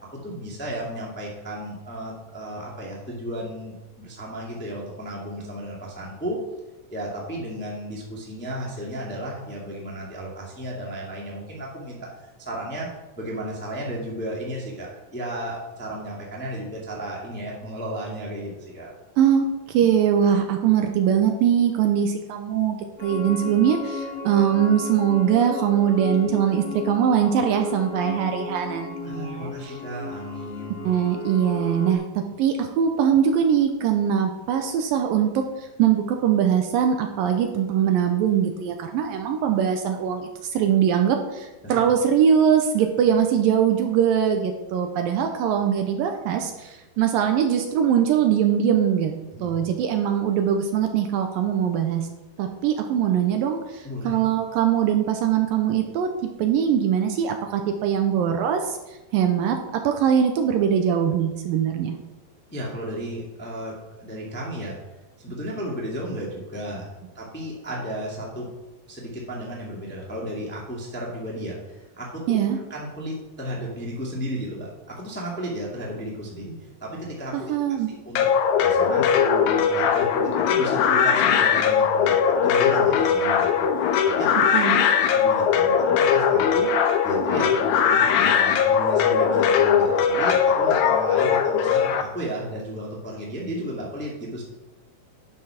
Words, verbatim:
aku tuh bisa ya menyampaikan, eee eee, apa ya, tujuan bersama gitu ya untuk menabung bersama dengan pasanganku, ya tapi dengan diskusinya hasilnya adalah ya bagaimana nanti alokasinya dan lain-lainnya. Mungkin aku minta sarannya bagaimana caranya dan juga ini ya sih, Kak, ya cara menyampaikannya dan juga cara ini ya, mengelolanya kayak gitu sih, Kak. Oke, wah aku ngerti banget nih kondisi kamu gitu ya, dan sebelumnya, mmm, semoga kamu dan calon istri kamu lancar ya sampai hari H Ah, nantinya. makasih, Kak, amin. Nah, iya. Nah, tapi aku paham juga nih kenapa susah untuk membuka pembahasan apalagi tentang menabung gitu ya. Karena emang pembahasan uang itu sering dianggap terlalu serius gitu ya, masih jauh juga gitu. Padahal kalau nggak dibahas, masalahnya justru muncul diem-diem gitu. Jadi emang udah bagus banget nih kalau kamu mau bahas. Tapi aku mau nanya dong, Boleh. kalau kamu dan pasangan kamu itu tipenya yang gimana sih? Apakah tipe yang boros, hemat, atau kalian itu berbeda jauh nih sebenarnya? Ya kalau dari, eee, dari kami ya, sebetulnya kalau berbeda jauh enggak juga, tapi ada satu sedikit pandangan yang berbeda. Kalau dari aku secara pribadi ya, aku tuh Iya, akan pelit terhadap diriku sendiri gitu, Kak. Aku tuh sangat pelit ya terhadap diriku sendiri. Tapi ketika aku paham. dikasih untuk pasanganku, keluargaku, itu aku bisa terlihat sebagai orang yang dermawan gitu sebenarnya gitu. Tapi aku nggak Oke. pernah gitu melihat teman-teman pasanganku, yaitu yang mungkin, eee, dunia serba bisa pelit gitu. Tapi aku untuk orang lain atau misalnya untuk aku ya, dan juga untuk keluarga dia, dia juga nggak pelit gitu.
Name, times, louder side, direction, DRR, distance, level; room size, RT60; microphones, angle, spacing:
voice 1, 0.0-6.4 6.9-12.9 13.1-18.9 29.0-30.8 41.6-41.8 49.3-49.5 53.8-54.1 62.5-64.8 65.2-66.9 67.1-68.5 68.9-72.4 72.7-77.5 77.8-78.3 78.6-84.4 85.0-87.5 87.8-94.4, equal, 5° left, -3 dB, 1.2 m, -33 dB
voice 2, 19.2-29.7 30.8-35.4 35.8-49.1 49.4-52.1 52.4-56.1 56.4-58.8 59.1-59.6 59.8-62.0 72.3-72.6 77.3-77.9 84.4-84.8, right 8 dB, 75° right, 5 dB, 2.3 m, -22 dB
sound 1, 23.0-31.9, left 4 dB, 50° left, 2.3 m, -34 dB
sound 2, 78.2-92.0, left 7 dB, 80° left, 2.5 m, -20 dB
11.0 x 6.8 x 5.8 m, 1.0 s
omnidirectional pair, 4.5 m